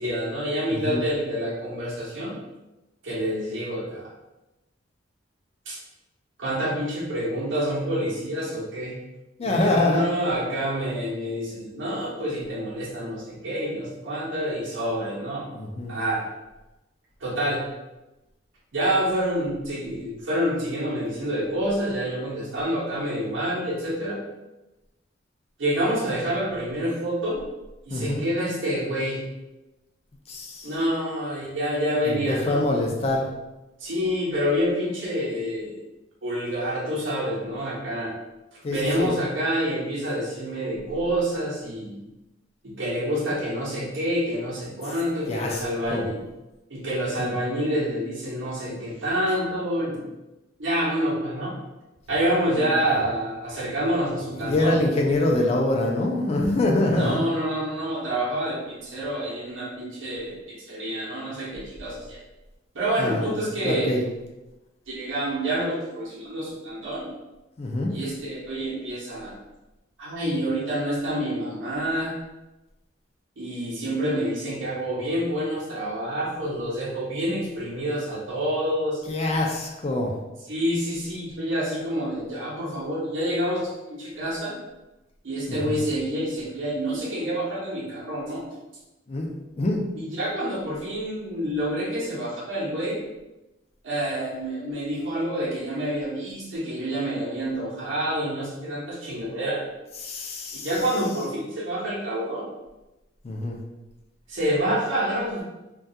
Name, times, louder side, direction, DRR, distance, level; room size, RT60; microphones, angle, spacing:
voice 1, 0.0-2.4 3.0-4.1 5.7-5.8 6.4-9.0 9.4-15.5 15.9-16.2 17.2-17.7 18.7-24.2 25.6-27.4 27.9-29.2 30.6-32.6 33.8-35.8 36.2-38.1 38.7-42.0 42.6-46.2 46.7-50.1 50.6-51.6 52.1-54.8 56.8-62.2 62.7-63.9 64.9-67.1 67.9-69.3 70.0-72.1 73.4-79.0 80.5-84.6 85.2-88.5 90.0-93.1 93.8-99.6 100.6-102.4 104.3-105.4, equal, 75° right, -6 dB, 0.7 m, -27 dB
voice 2, 0.7-1.0 9.4-10.1 15.5-15.9 27.9-28.2 30.3-30.7 32.0-33.3 38.6-39.1 45.3-45.6 45.9-46.1 47.2-47.3 52.5-53.0 54.4-57.2 63.0-64.0 67.6-67.9 79.1-80.1 85.5-85.8 89.1-89.3 89.6-89.8 100.0-100.7 103.2-103.6, left 2 dB, 30° left, 1 dB, 0.4 m, -25 dB
2.2 x 2.2 x 2.7 m, 1.0 s
head